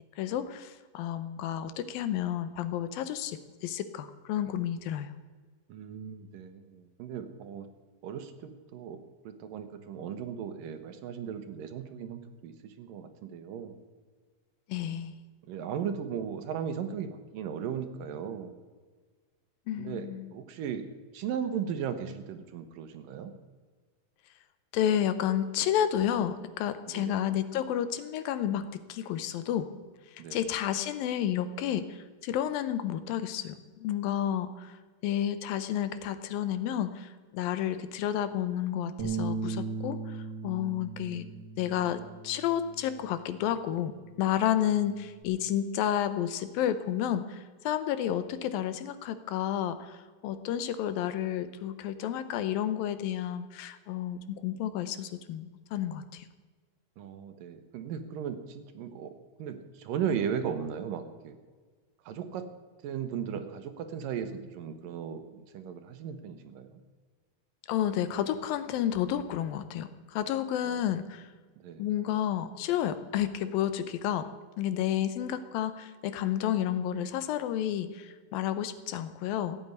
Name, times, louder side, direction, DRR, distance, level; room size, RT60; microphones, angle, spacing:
voice 1, 0.2-5.1 14.7-15.1 19.7-20.3 24.7-29.7 30.1-34.8 35.0-41.3 41.6-56.3 67.7-71.3 71.8-74.3 74.6-79.6, left 10 dB, 75° left, 12 dB, 2.5 m, -31 dB
voice 2, 5.7-7.7 8.0-13.8 15.5-18.5 19.8-20.9 21.1-23.3 26.9-27.2 30.2-30.5 57.0-59.1 59.4-61.3 62.1-62.5 62.8-66.7 70.6-70.9 71.6-71.8, right 8 dB, 70° right, 8 dB, 2.6 m, -37 dB
Bass guitar, 39.0-43.5 43.8-45.2, right 4 dB, 50° right, 2.5 m, -39 dB
16.0 x 8.7 x 9.5 m, 1.4 s
omnidirectional pair, 4.3 m